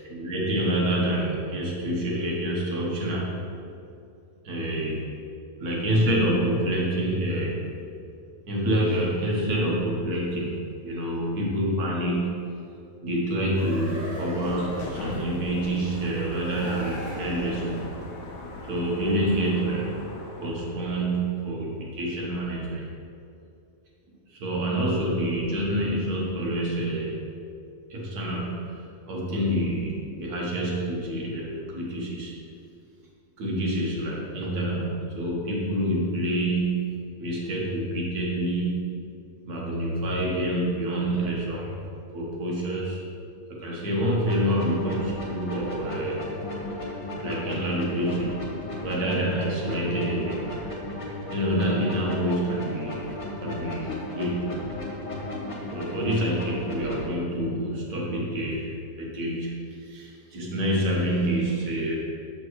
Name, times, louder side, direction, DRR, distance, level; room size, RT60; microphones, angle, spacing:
voice 1, 0.1-3.4 4.4-5.0 5.6-7.7 8.5-12.5 13.0-17.9 18.6-20.0 20.4-22.9 24.3-27.2 27.9-32.3 33.4-38.9 39.4-41.8 42.1-43.0 43.5-46.2 47.2-48.5 48.8-50.6 51.3-54.5 55.7-62.0, right 1 dB, 65° right, -3 dB, 1.6 m, -27 dB
sound 1, 13.4-15.0 16.4-18.0, equal, 35° right, 1.6 m, -38 dB
Sliding door, 13.7-21.1, left 1 dB, 85° left, 1.4 m, -39 dB
sound 2, 44.2-57.0, left 1 dB, 25° left, 0.7 m, -35 dB
6.9 x 6.6 x 3.1 m, 2.5 s
omnidirectional pair, 1.8 m